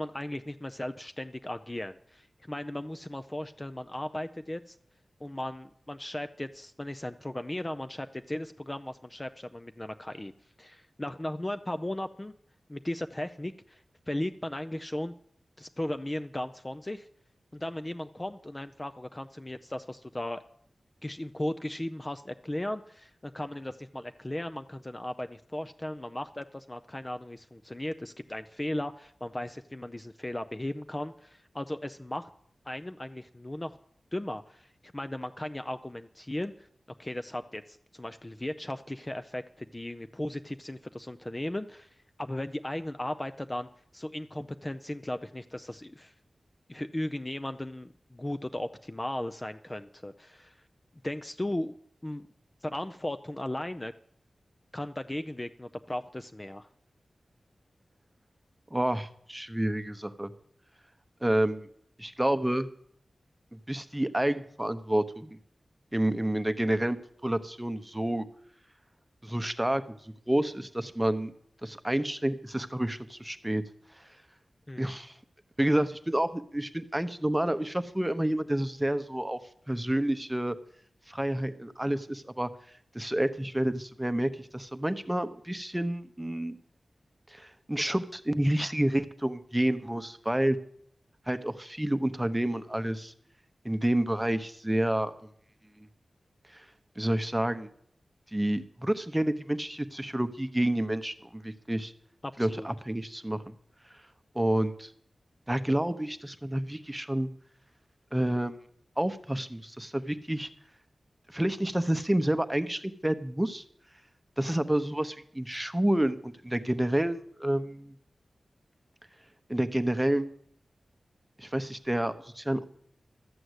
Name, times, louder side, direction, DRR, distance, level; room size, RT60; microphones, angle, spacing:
voice 1, 0.0-4.8 5.2-10.3 10.6-12.3 12.7-15.1 15.6-17.1 17.5-20.4 21.0-32.3 32.7-33.7 34.1-36.7 37.0-46.1 46.7-50.6 51.0-51.8 52.0-52.3 52.6-53.9 54.7-56.7 74.7-74.9 102.2-102.7, left 1 dB, 20° left, 9 dB, 0.5 m, -36 dB
voice 2, 58.7-60.3 61.2-61.7 62.0-62.7 63.5-65.4 65.9-67.0 67.2-68.2 69.2-71.3 71.6-73.6 74.0-74.1 74.8-75.1 75.6-79.4 79.7-80.6 81.1-82.5 82.9-86.6 87.3-90.6 91.3-93.1 93.6-95.1 96.5-96.6 97.0-97.7 98.3-101.9 102.4-103.5 104.3-104.9 105.5-107.3 108.1-108.6 109.0-110.5 111.3-113.6 114.4-117.9 119.5-120.3 121.4-122.7, right 1 dB, 10° right, 10 dB, 0.9 m, -29 dB
13.0 x 7.8 x 8.0 m, 0.65 s
wide cardioid pair, 95°, 0 cm